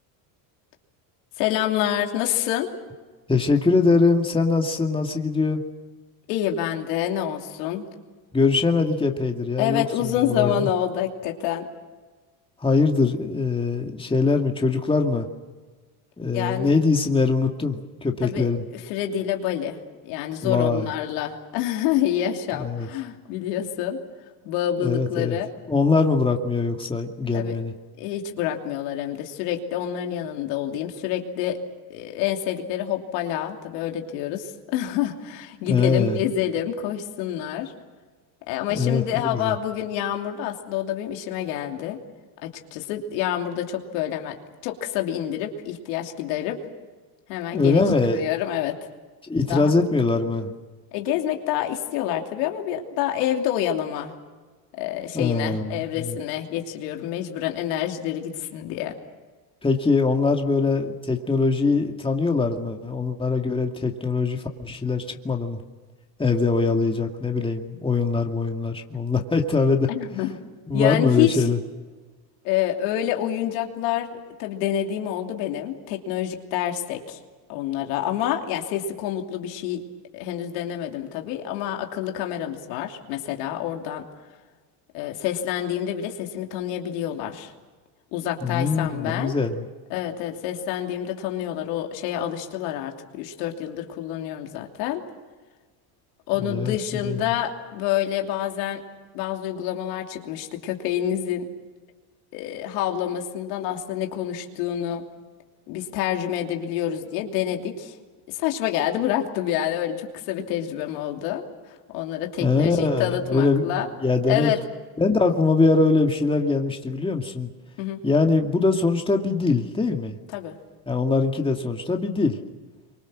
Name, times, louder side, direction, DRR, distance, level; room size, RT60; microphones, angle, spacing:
voice 1, 1.4-2.7 6.3-7.9 9.6-11.7 16.3-16.7 18.2-18.5 18.9-24.0 24.4-25.5 27.3-27.5 28.0-31.6 31.9-37.7 38.5-42.0 42.4-44.3 44.6-46.6 47.3-47.8 48.1-48.7 49.5-49.7 50.9-54.1 54.8-59.0 69.9-70.4 70.7-71.4 72.4-74.1 74.4-77.2 77.5-79.8 80.1-84.0 84.9-87.5 88.1-89.3 89.9-95.0 96.3-98.8 99.1-101.4 102.3-105.0 105.7-108.0 108.3-113.9 114.3-114.6 117.8-118.0 120.3-120.5, left 11 dB, 75° left, 2 dB, 3.1 m, -27 dB
voice 2, 3.3-5.6 8.3-10.7 12.6-15.3 16.2-18.7 20.4-20.9 22.5-22.9 24.8-25.4 25.7-27.7 35.7-36.2 38.7-39.6 47.5-48.2 49.2-50.5 55.1-56.2 59.6-65.6 66.2-69.9 70.7-71.6 88.4-89.7 96.4-97.2 112.4-114.5 115.0-117.5 118.0-120.2 120.9-122.4, left 4 dB, 10° left, 2 dB, 2.4 m, -22 dB
26.5 x 24.5 x 6.3 m, 1.3 s
supercardioid pair, 100°, 49 cm